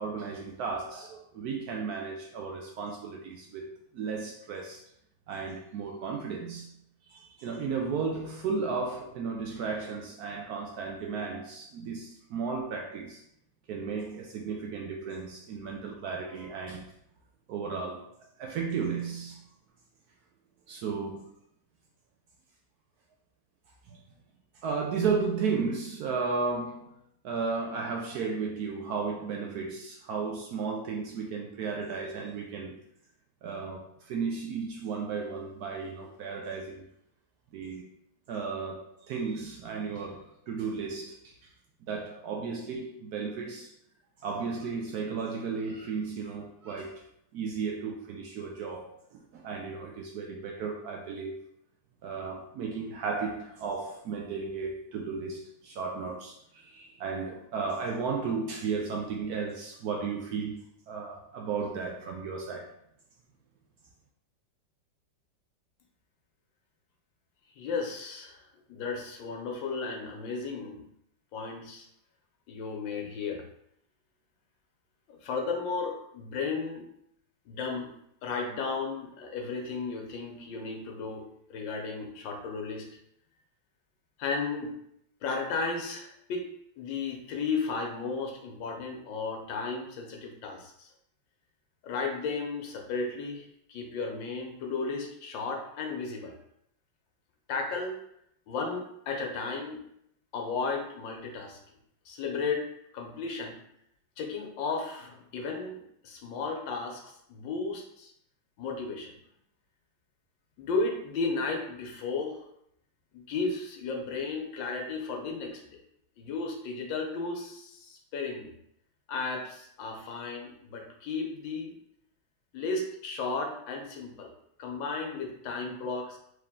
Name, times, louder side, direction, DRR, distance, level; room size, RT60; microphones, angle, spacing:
voice 1, 0.0-4.8 5.3-6.8 7.1-13.2 13.7-16.9 17.5-18.1 18.4-19.5 20.7-21.3 23.9-24.0 24.6-26.9 27.2-32.8 33.4-36.9 37.5-37.9 38.3-41.4 41.8-43.7 44.2-47.1 47.3-51.4 52.0-62.7, right 5 dB, 70° right, 1 dB, 0.9 m, -34 dB
voice 2, 67.6-68.4 68.7-70.8 71.3-71.9 72.5-73.4 75.1-76.8 77.5-77.9 78.2-82.9 84.2-84.7 85.2-86.5 86.8-90.9 91.8-96.3 97.5-98.0 98.5-99.8 100.3-101.6 102.1-102.7 102.9-103.6 104.2-108.1 108.6-109.1 110.6-112.5 113.1-115.6 116.2-118.6 119.1-121.7 122.5-124.3 124.6-126.2, left 4 dB, 80° left, 2 dB, 1.5 m, -34 dB
3.6 x 3.2 x 3.6 m, 0.73 s
omnidirectional pair, 2.0 m